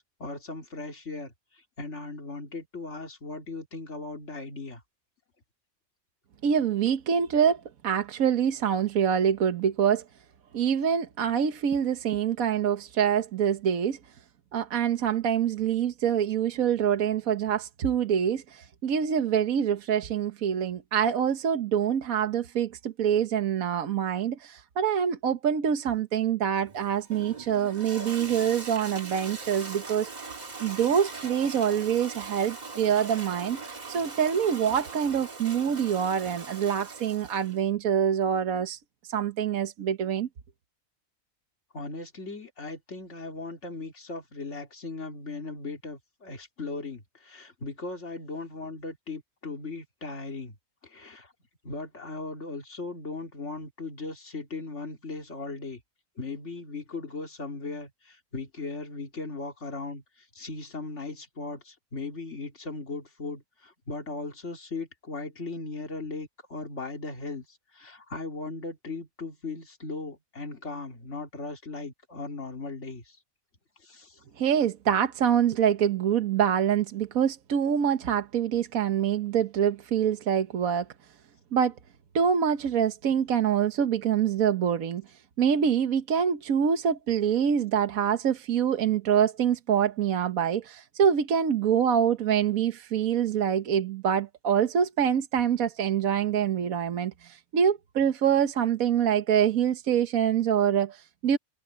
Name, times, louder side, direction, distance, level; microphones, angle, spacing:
voice 1, 0.2-1.3 1.8-4.8 41.7-50.5 50.8-51.3 51.6-55.8 56.2-60.0 60.3-73.2 73.8-74.2, left 3 dB, 55° left, 3.2 m, -38 dB
voice 2, 6.4-10.0 10.5-14.0 14.5-30.1 30.6-38.8 39.0-40.3 74.4-80.8 81.5-81.7 82.1-85.0 85.4-101.4, right 8 dB, 80° right, 1.5 m, -25 dB
Toilet flush, 26.6-37.6, right 3 dB, 30° right, 1.8 m, -41 dB
omnidirectional pair, 1.5 m